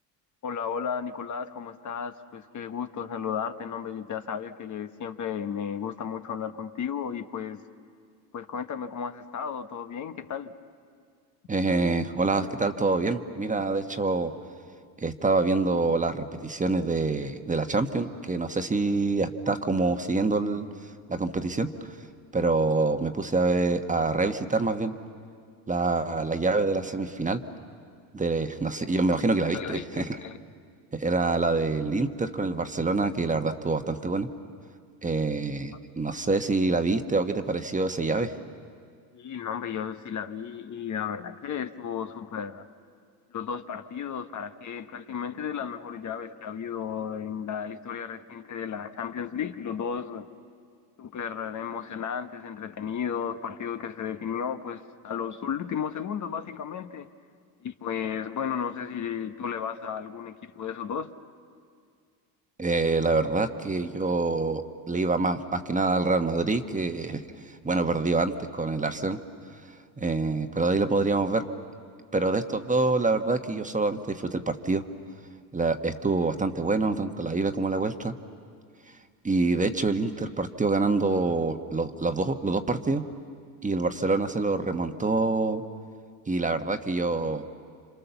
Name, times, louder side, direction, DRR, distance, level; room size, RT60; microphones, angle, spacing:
voice 1, 0.4-7.6 8.3-10.5 29.5-30.4 39.1-42.7 43.3-50.3 51.0-57.1 57.6-61.1, left 7 dB, 40° left, 9 dB, 1.1 m, -34 dB
voice 2, 11.5-14.3 15.0-20.7 21.1-21.7 22.3-24.9 25.7-27.4 28.1-30.2 30.9-34.3 35.0-38.4 62.6-69.2 70.0-71.4 72.1-74.8 75.5-78.1 79.2-83.0 83.6-85.6 86.3-87.4, right 3 dB, 15° right, 7 dB, 1.3 m, -26 dB
27.5 x 26.0 x 7.0 m, 2.1 s
supercardioid pair, 85°, 44 cm